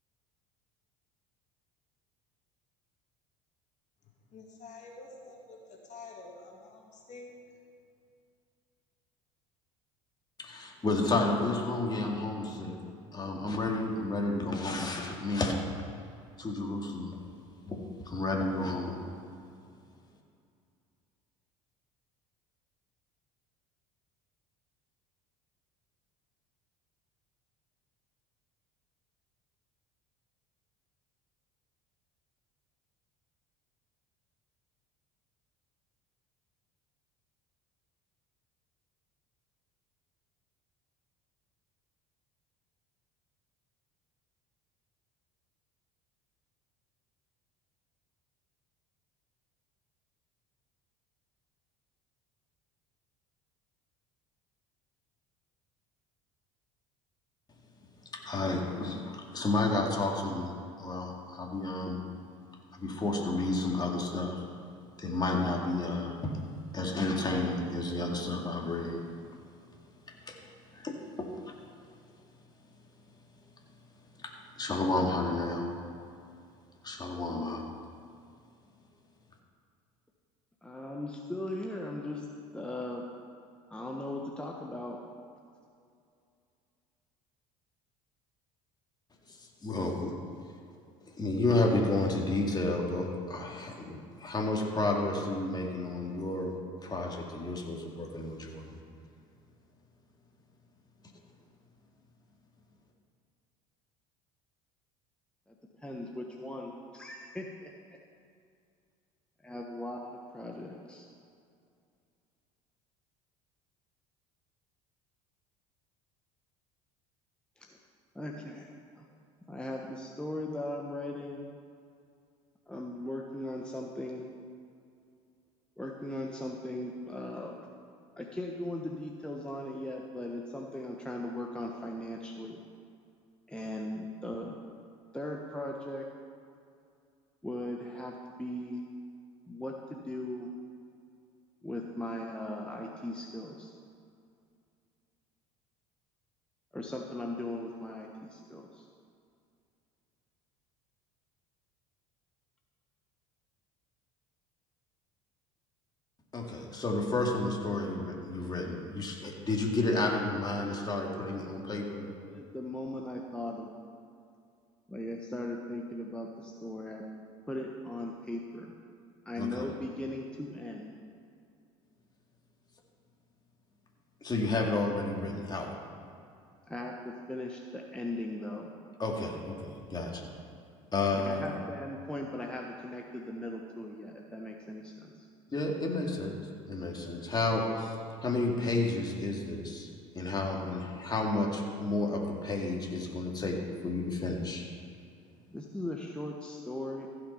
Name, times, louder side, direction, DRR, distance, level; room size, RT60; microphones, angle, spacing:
voice 1, 4.3-7.3, left 3 dB, 45° left, -1 dB, 2.5 m, -48 dB
voice 2, 10.4-12.8 13.1-15.6 16.4-17.2 17.7-19.0 58.1-60.5 60.8-62.0 62.8-64.4 65.0-66.4 66.7-69.0 70.3-70.4 70.7-71.3 74.6-75.7 76.8-77.6 89.6-90.1 91.2-96.5 96.8-98.8 156.3-162.1 169.4-169.7 174.2-175.7 179.0-180.3 180.9-181.6 185.5-186.3 186.7-188.0 188.2-189.9 190.2-193.6 193.8-194.7, left 2 dB, 25° left, 0 dB, 2.3 m, -31 dB
voice 3, 80.6-82.2 82.5-83.0 83.7-85.0 105.5-107.7 109.4-111.0 117.6-117.7 118.1-119.1 119.5-121.5 122.7-124.3 125.8-127.5 128.2-132.6 133.5-134.5 135.1-136.0 137.4-138.1 138.4-138.8 139.5-140.5 141.6-143.7 146.7-148.9 162.3-163.7 164.9-167.0 167.5-168.7 169.2-170.9 176.7-178.7 181.1-185.3 195.5-197.1, left 1 dB, 5° left, -1 dB, 1.2 m, -38 dB
15.0 x 6.1 x 5.6 m, 2.4 s
hypercardioid pair, 70°, 17 cm